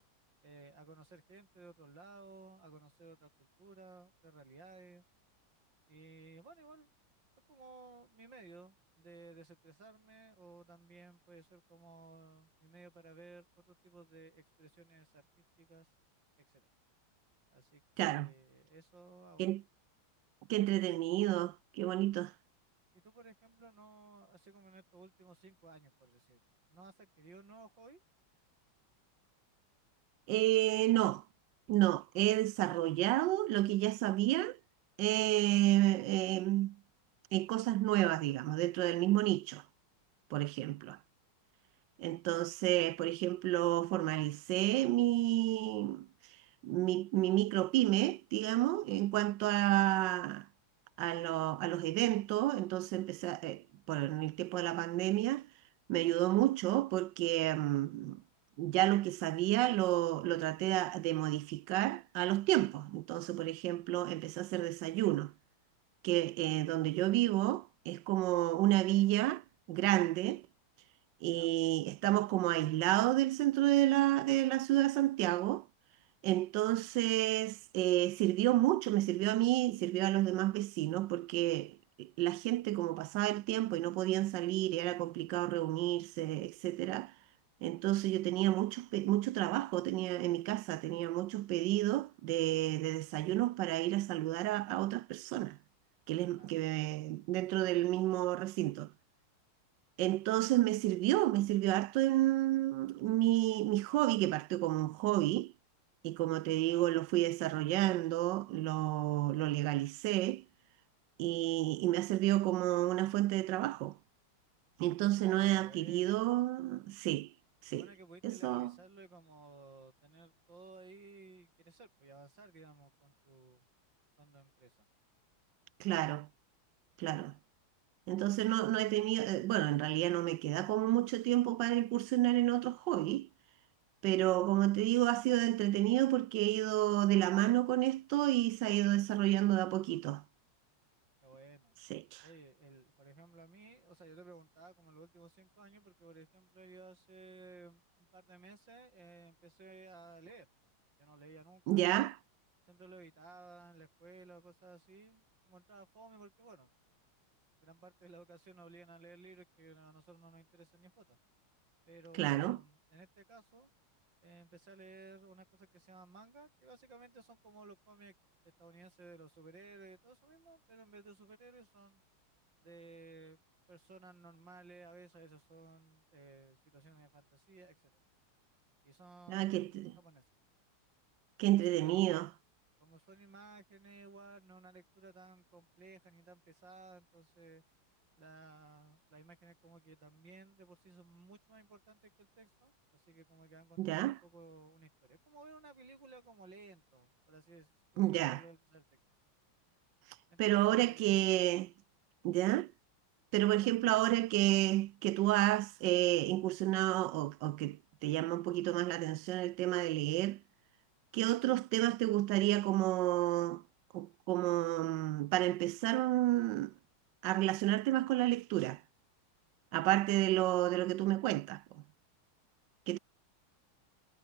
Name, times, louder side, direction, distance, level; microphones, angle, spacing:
voice 1, 0.4-3.3 3.6-5.0 5.9-6.9 7.5-15.3 15.6-15.9 16.5-16.7 17.5-19.5 22.9-26.4 26.7-28.0 71.3-71.5 96.3-96.6 106.6-106.9 115.2-116.2 117.7-123.7 124.2-124.9 141.2-141.8 142.2-147.8 148.1-150.5 151.0-152.1 152.7-156.7 157.6-161.2 161.9-163.7 164.2-168.2 168.6-172.0 172.6-173.4 173.7-177.9 178.8-180.2 181.6-182.1 182.8-187.6 188.2-198.9 200.3-201.3, right 3 dB, 60° right, 5.3 m, -57 dB
voice 2, 18.0-18.3 19.4-19.6 20.5-22.3 30.3-31.2 31.7-34.6 35.0-36.8 37.3-39.6 40.3-41.0 42.0-50.5 51.0-55.5 55.9-58.2 58.6-65.3 66.0-70.5 71.2-75.7 76.2-87.1 87.6-95.6 96.1-98.9 100.0-105.5 106.0-110.4 111.2-114.0 114.8-117.3 117.6-117.9 118.2-118.7 125.8-126.3 127.0-127.3 128.1-133.3 134.0-140.2 141.9-142.3 151.7-152.2 162.2-162.6 179.3-180.0 181.4-182.3 193.8-194.2 198.0-198.4 200.4-201.7 202.2-202.7 203.3-210.4 211.1-213.6 213.9-216.7 217.2-218.8 219.7-221.8 222.9-223.0, right 16 dB, 75° right, 1.1 m, -30 dB
omnidirectional pair, 2.3 m